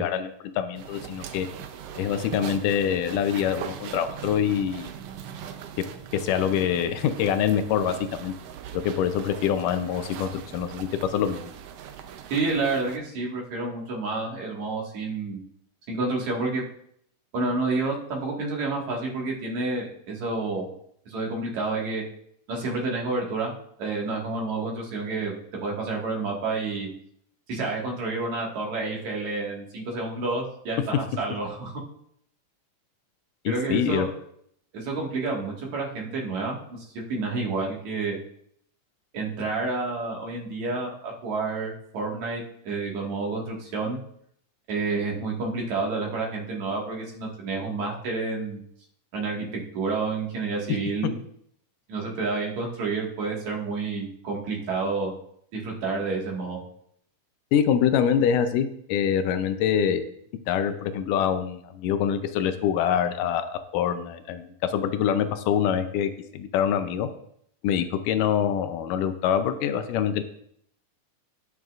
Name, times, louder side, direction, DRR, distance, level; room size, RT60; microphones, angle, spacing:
voice 1, 0.0-1.5 2.0-4.9 6.1-8.3 8.7-11.4 33.5-34.1 57.5-60.0 60.5-67.1 67.6-70.2, left 8 dB, 85° left, 8 dB, 2.3 m, -25 dB
sound 1, 0.7-13.0, right 9 dB, 90° right, 1.3 m, -40 dB
voice 2, 12.3-15.4 15.9-16.6 17.3-20.7 21.1-22.0 22.5-23.5 23.8-25.3 25.6-26.9 27.5-31.8 33.5-34.1 34.7-38.2 39.1-44.0 44.7-48.6 49.1-51.2 51.9-55.1 55.5-56.6, right 3 dB, 65° right, -2 dB, 3.1 m, -29 dB
18.5 x 6.5 x 2.5 m, 0.69 s
omnidirectional pair, 3.7 m